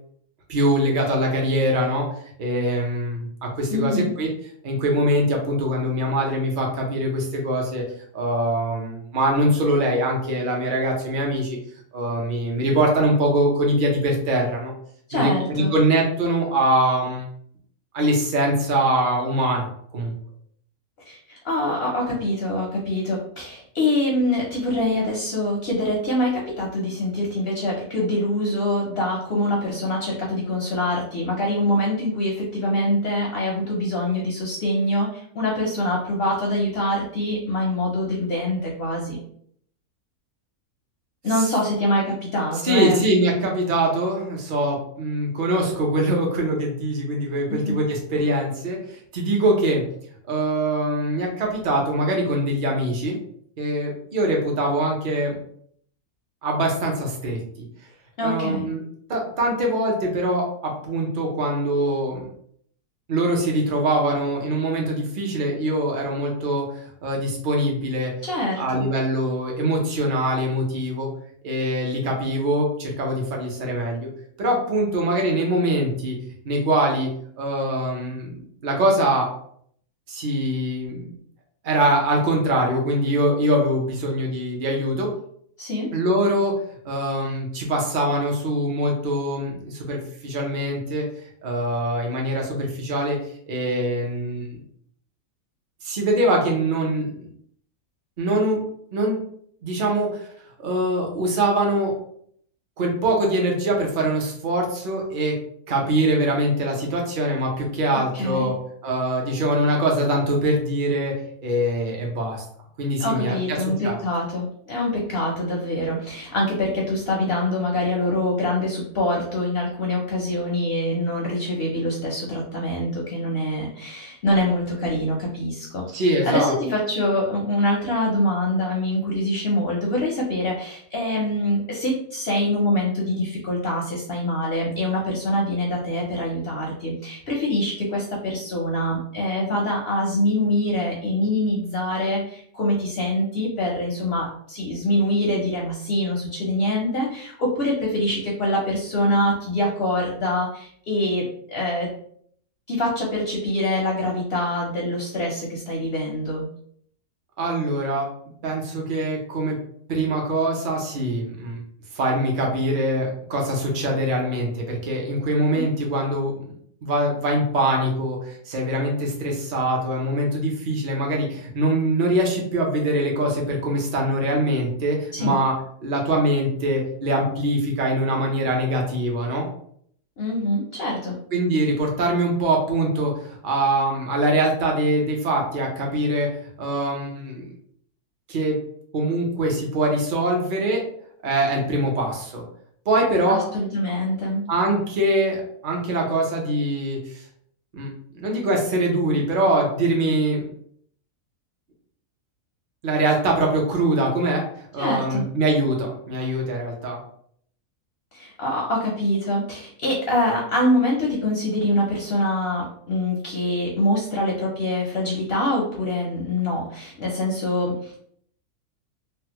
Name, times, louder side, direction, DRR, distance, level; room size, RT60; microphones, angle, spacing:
voice 1, 0.5-2.0 2.4-4.3 4.6-7.8 8.1-11.6 11.9-14.7 15.1-17.2 17.9-20.1 42.6-49.8 50.3-53.2 53.6-55.3 56.4-57.7 58.2-58.8 59.1-62.3 63.1-68.1 68.6-71.1 71.4-74.1 74.4-76.2 76.4-77.1 77.4-79.3 80.1-81.1 81.6-85.1 85.9-86.6 86.8-91.0 91.4-93.2 93.5-94.6 95.8-97.3 98.2-98.6 98.9-99.2 99.6-100.3 100.6-101.9 102.8-105.4 105.7-108.5 108.8-111.2 111.4-112.4 112.8-113.6 113.8-114.0 125.9-126.5 157.4-158.1 158.4-159.6 159.9-161.6 161.9-166.4 166.8-175.5 175.8-179.4 181.3-186.3 186.6-187.5 188.3-188.6 188.9-190.8 191.2-192.4 192.9-193.5 194.5-197.2 197.7-197.9 198.2-200.4 202.8-204.4 204.7-207.0, right 1 dB, 45° right, 0 dB, 0.7 m, -23 dB
voice 2, 3.7-4.1 15.1-15.7 21.1-39.2 41.2-43.1 47.5-47.8 58.2-58.7 68.2-68.9 85.6-85.9 107.9-108.6 113.0-151.9 152.7-156.5 175.1-175.4 180.2-181.2 193.3-194.5 204.8-205.3 208.1-218.0, left 1 dB, 60° left, -1 dB, 0.6 m, -24 dB
3.3 x 2.2 x 2.9 m, 0.64 s
omnidirectional pair, 1.6 m